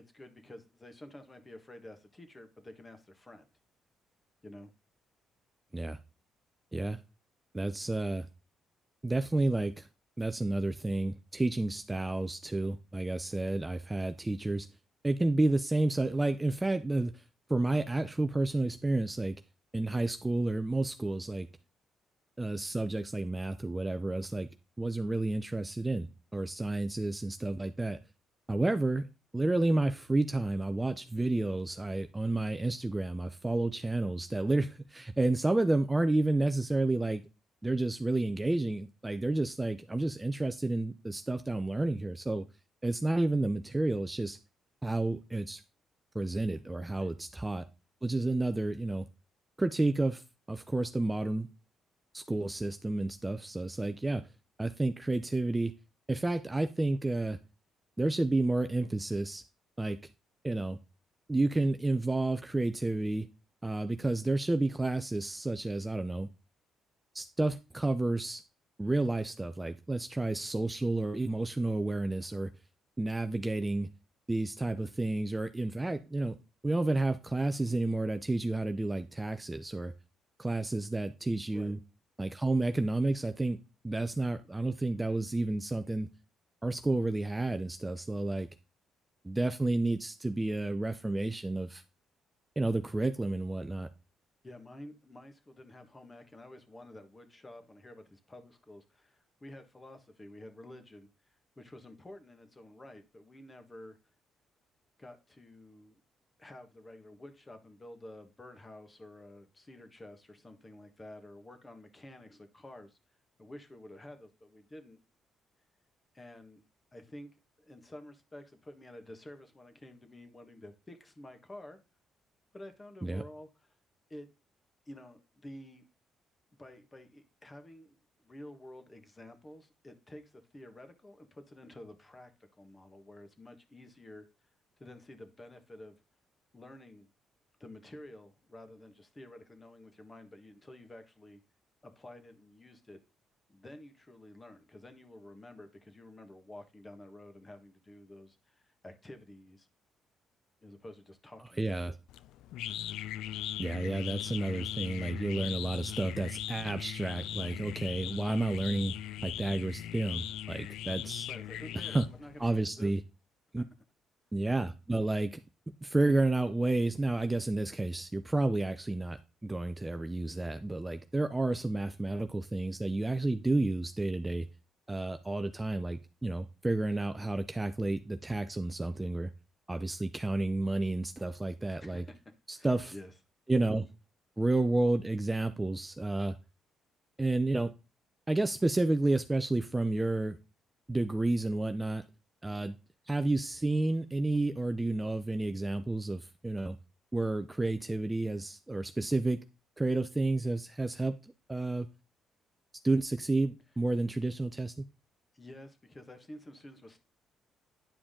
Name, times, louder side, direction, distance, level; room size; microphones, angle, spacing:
voice 1, 0.0-3.5 4.4-4.7 47.0-47.1 81.5-81.7 94.4-104.0 105.0-106.0 106.4-113.0 113.4-115.0 116.1-116.6 116.9-117.3 117.6-121.8 122.5-123.7 124.1-124.3 124.9-125.8 126.6-134.3 134.8-135.9 136.5-137.1 137.6-141.4 141.8-143.0 143.5-149.7 150.6-151.9 161.3-162.9 163.6-163.7 181.8-182.2 182.5-183.1 205.3-207.0, left 1 dB, 25° left, 1.5 m, -50 dB
voice 2, 7.5-8.3 9.0-9.9 10.2-14.7 15.0-17.2 17.5-19.4 19.7-21.5 22.4-24.5 24.8-26.1 26.3-28.0 28.5-29.0 29.3-37.2 37.6-42.5 42.8-44.4 44.8-45.6 46.1-47.6 48.0-49.0 49.6-51.5 52.1-54.2 54.6-55.7 56.1-57.4 58.0-59.4 59.8-60.0 60.4-60.8 61.3-63.3 63.6-66.3 67.1-68.4 68.8-72.5 73.0-73.9 74.3-76.4 76.6-79.9 80.4-81.8 82.2-86.1 86.6-88.5 89.2-91.8 92.6-93.9 123.0-123.2 151.6-151.9 153.6-158.9 159.2-161.3 161.9-162.0 162.4-163.0 163.5-163.6 164.3-165.4 165.8-174.5 174.9-179.3 179.7-182.0 182.5-182.9 183.5-183.9 184.4-186.3 187.2-187.7 188.3-190.4 190.9-192.0 192.4-192.8 193.1-196.8 197.1-199.4 199.8-201.9 202.8-204.7, right 2 dB, 15° right, 0.5 m, -31 dB
sound 1, 152.1-162.5, left 12 dB, 90° left, 0.3 m, -39 dB
10.0 x 4.8 x 3.7 m
cardioid pair, 90°, 0 cm